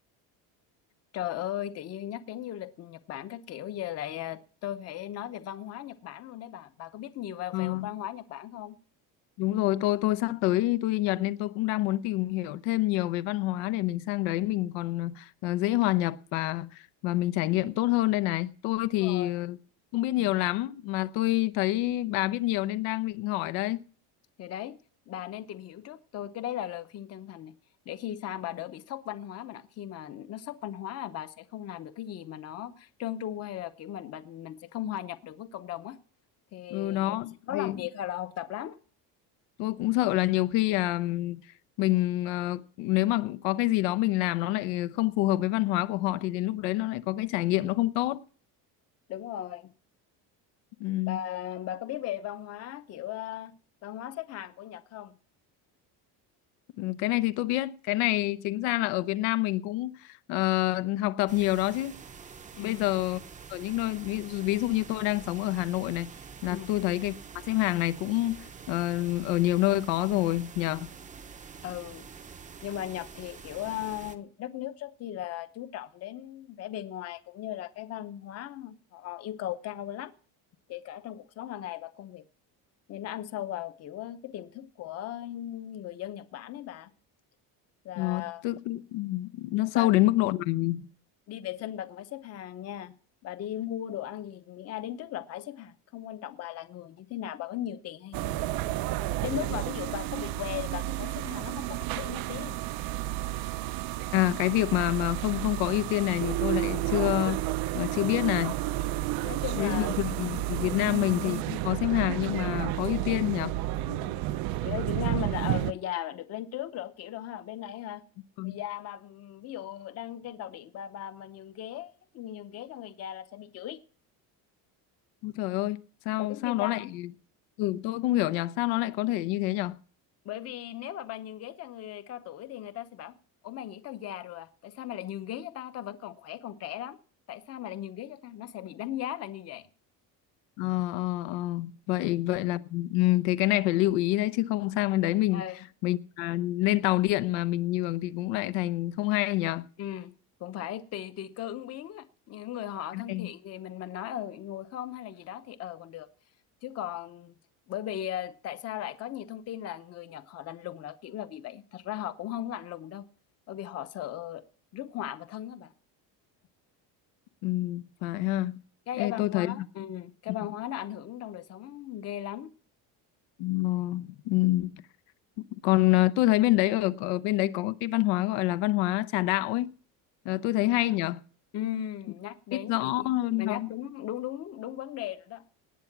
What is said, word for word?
Trời ơi, tự nhiên nhắc đến du lịch Nhật Bản các kiểu giờ lại à, tôi phải nói về văn hóa Nhật Bản luôn đấy bà. Bà có biết nhiều về, Ờ, về văn hóa Nhật Bản không? đúng rồi, tôi tôi sắp tới tôi đi Nhật nên tôi cũng đang muốn tìm hiểu thêm nhiều về văn hóa để mình sang đấy mình còn ờ, dễ hòa nhập và và mình trải nghiệm tốt hơn đây này. Tôi thì Rồi, ờ, không biết nhiều lắm mà tôi thấy bà biết nhiều nên đang định hỏi đây. thì đấy, bà nên tìm hiểu trước. Tôi cái đấy là lời khuyên chân thành này. Để khi sang bà đỡ bị sốc văn hóa mà khi mà nó sốc văn hóa là bà sẽ không làm được cái gì mà nó trơn tru hay là kiểu mình mình mình sẽ không hòa nhập được với cộng đồng á. Thì Ừ đó sẽ khó làm thì việc hoặc là học tập lắm. tôi cũng sợ là nhiều khi à, mình ờ, nếu mà có cái gì đó mình làm nó lại không phù hợp với văn hóa của họ thì đến lúc đấy nó lại có cái trải nghiệm nó không tốt. Đúng rồi. Ừ. Bà bà có biết về văn hóa kiểu ờ, văn hóa xếp hàng của Nhật không? Ừ, cái này thì tôi biết, cái này chính ra là ở Việt Nam mình cũng ờ, học tập nhiều đó chứ. Bây giờ ở những nơi ví, dụ- ví dụ như tôi đang sống ở Hà Nội này là tôi thấy cái khóa xếp hàng này cũng ờ, ở nhiều nơi có rồi nhờ. Ừ, nhưng mà Nhật thì kiểu ờ, đất nước rất chi là chú trọng đến vẻ bề ngoài cũng như là cái văn hóa họ yêu cầu cao lắm, kể cả trong cuộc sống hàng ngày và công việc, nên nó ăn sâu vào kiểu ờ, cái tiềm thức của người dân Nhật Bản ấy bà. Ờ, Là tức nó bà sâu đến mức độ này. đi vệ sinh bà cũng phải xếp hàng nha, bà đi mua đồ ăn gì những ai đến trước là phải xếp hàng, không quan trọng bà là người như thế nào, bà có nhiều tiền hay không, đến mức mà ví dụ bà có bị què thì bà cũng phải xếp hàng, nó không có gì để nhắc đến. À cái việc mà mà không không có ưu tiên này thì tôi lại chưa ờ, chưa biết này. Nói chung Thế bình là thường ở Việt Nam mình thì cũng có xếp hàng nhưng mà có ưu tiên nhỉ? kiểu ở Việt Nam mình là ờ, người già là được lên trước rồi kiểu đó ha, bên này ha, Ừ. người già mà ừm, ví dụ đang trên tàu điện bà bà mà nhường ghế nhường ghế cho người già là sẽ bị chửi. Ôi trời ơi, Bà sao biết sao Việt nó Nam lại không? ừ tôi không hiểu nhỉ, sao nó lại có thể như thế nhỉ? Bởi vì nếu mà bà nhường ghế cho người cao tuổi thì người ta sẽ bảo ủa mày nghĩ tao già rồi à, tại sao mày lại nhường ghế cho tao, tao vẫn còn khỏe còn trẻ lắm, tại sao mày lại nhường ghế cho tao, nó sẽ bị đánh giá là như vậy. Ờ ờ ờ vậy vậy là ừ, thế cái này phải lưu ý đấy chứ không sang bên đấy mình Ừ. mình à, lên tàu điện mà mình nhường thì cũng lại thành không hay nhỉ? Ừ, cũng phải tùy tùy cơ ứng biến á. Những người họ thân Hay. thiện thì mình mình nói ờ ngồi không hay là gì đó thì ờ còn được. Chứ còn bởi vì ờ, tại sao lại có nhiều thông tin là người Nhật họ lạnh lùng là kiểu là vì vậy. Thật ra họ cũng không lạnh lùng đâu. Bởi vì họ sợ rước họa vào thân các bạn. Ừ, phải ha. Cái Ê, văn tôi thấy hóa, ừ, cái văn hóa nó ảnh hưởng trong đời sống ghê lắm. ờ, ừ. Còn ờ, tôi thấy bên đấy ở ở bên đấy có cái văn hóa gọi là văn hóa trà đạo ấy. Ờ, tôi thấy hay nhở, Ừm, nhắc biết đến thì rõ hơn mà nhắc không? đúng đúng đúng đúng vấn đề rồi đó.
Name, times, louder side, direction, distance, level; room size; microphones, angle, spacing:
voice 1, 1.1-8.8 19.0-19.3 24.4-24.8 25.1-27.5 27.9-36.0 36.5-38.8 49.1-49.7 51.1-55.2 62.5-62.8 66.5-66.7 71.6-72.1 72.6-80.1 80.7-82.2 82.9-86.9 87.8-88.4 89.7-89.9 91.3-92.9 93.2-98.3 99.2-102.6 109.2-109.9 110.7-111.0 113.8-114.2 114.6-118.0 118.4-123.8 126.2-126.9 130.2-133.1 133.4-137.0 137.3-139.7 142.0-142.1 145.3-145.6 149.8-150.1 150.4-156.1 156.6-157.4 157.7-163.1 163.5-164.4 164.7-165.7 168.9-172.5 181.5-185.4, left 12 dB, 35° left, 0.8 m, -37 dB
voice 2, 7.5-7.9 9.4-19.6 19.9-23.9 36.7-37.8 39.6-41.4 41.8-48.2 50.8-51.2 56.8-62.0 62.6-63.2 63.5-66.1 66.4-67.1 67.5-70.9 88.0-90.8 104.1-107.4 107.7-108.6 109.6-113.5 118.4-118.5 125.2-127.1 127.6-129.8 140.6-145.4 145.8-149.7 152.9-153.3 167.4-168.6 169.0-169.7 173.4-174.8 175.5-179.7 180.2-181.2 182.5-183.7, left 17 dB, 85° left, 0.9 m, -27 dB
sound 1, 61.3-74.2, right 6 dB, 15° right, 0.7 m, -47 dB
sound 2, 98.1-115.7, right 15 dB, 55° right, 0.6 m, -31 dB
19.0 x 8.2 x 5.9 m
cardioid pair, 175°, 43 cm